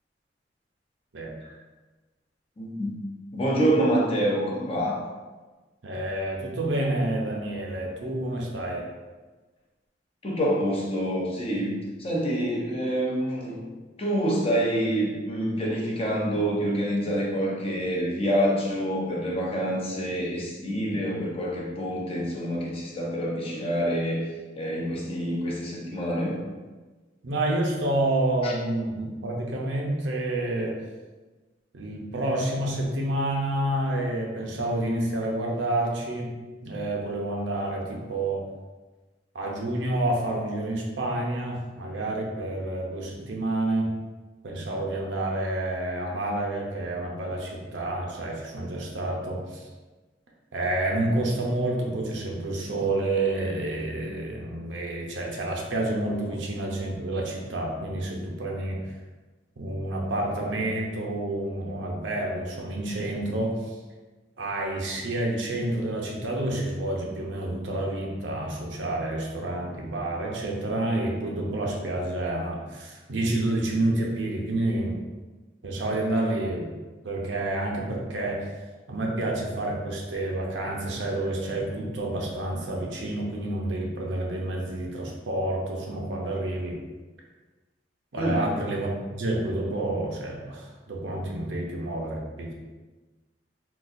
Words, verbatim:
Eh, Buongiorno Matteo, come va? eh, tutto bene, Daniele? Tu come stai? Tutto a posto, sì. Senti, ehm, tu stai mm, pianificando di organizzare qualche viaggio per le vacanze estive o per qualche ponte, insomma, che ci sta per avvicinare, eh, in questi- in queste settimane? Ma io sto mh, praticamente la prossima settimana e pensavo di iniziare a guardarci. Eh, volevo andare tipo a giugno a fare un giro in Spagna, magari per eh, due settimane. Pensavo di andare a Malaga, che è una bella città, sai, ci sono già stato. Eh, non costa molto, poi c'è sempre il sole e, e c'è c'è la spiaggia è molto vicina al centro della città, quindi se tu prendi un appartamento o un, un albergo, insomma, in centro, hai sia il centro della città dove si svolge più o meno tutta la vita sociale, ristoranti, bar, eccetera, e poi dopo la spiaggia è a dieci dodici minuti a piedi, quindi pensavo di andare lì, perché, anche perché a me piace fare queste vacanze, sai, dove c'è tutto abbastanza vicino, quindi non devi prendere dei mezzi di trasporto, insomma, quando arrivi, eh, Mm. apri le valigie e poi dopo, cioè, dopo non ti devi più muovere, capito?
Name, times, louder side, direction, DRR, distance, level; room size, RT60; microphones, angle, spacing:
voice 1, 2.6-2.9 3.3-5.0 10.2-13.6 14.0-24.3 24.6-26.4 28.4-28.5 88.2-88.7, equal, 30° left, -4 dB, 0.6 m, -27 dB
voice 2, 5.8-8.8 27.2-30.7 31.7-36.3 36.6-38.4 39.3-43.9 44.4-49.7 50.5-58.8 59.6-63.5 64.4-75.0 75.6-76.7 77.0-78.5 78.9-86.8 88.1-92.5, right 1 dB, 85° right, -1 dB, 0.6 m, -29 dB
3.9 x 2.4 x 2.5 m, 1.3 s
head